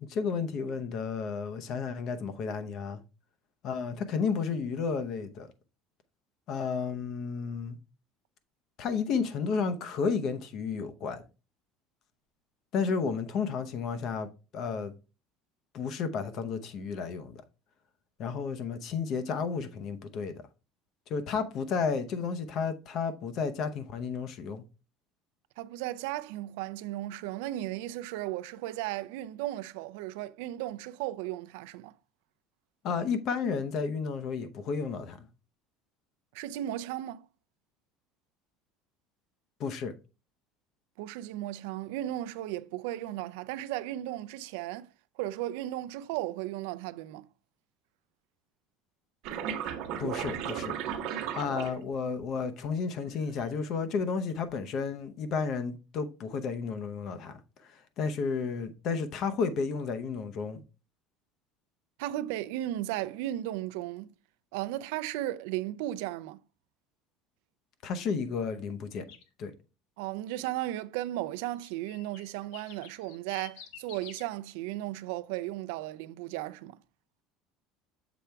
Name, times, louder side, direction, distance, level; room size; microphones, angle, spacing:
voice 1, 0.0-3.0 3.6-5.5 6.5-7.8 8.8-11.2 12.7-14.9 15.7-17.4 18.2-20.4 21.1-24.6 32.8-35.3 39.6-39.9 50.0-50.8 51.4-60.6 67.8-69.0 69.4-69.5, left 5 dB, 45° left, 0.8 m, -32 dB
voice 2, 25.6-31.9 36.3-37.2 41.0-44.9 45.2-47.3 62.0-64.1 64.5-66.4 70.0-76.8, right 14 dB, 85° right, 0.4 m, -35 dB
sound 1, 49.2-52.2 53.0-53.5, right 8 dB, 60° right, 1.1 m, -35 dB
sound 2, 69.1-69.3 71.5-74.3, left 9 dB, 75° left, 0.9 m, -49 dB
7.0 x 4.5 x 3.4 m
cardioid pair, 155°, 0 cm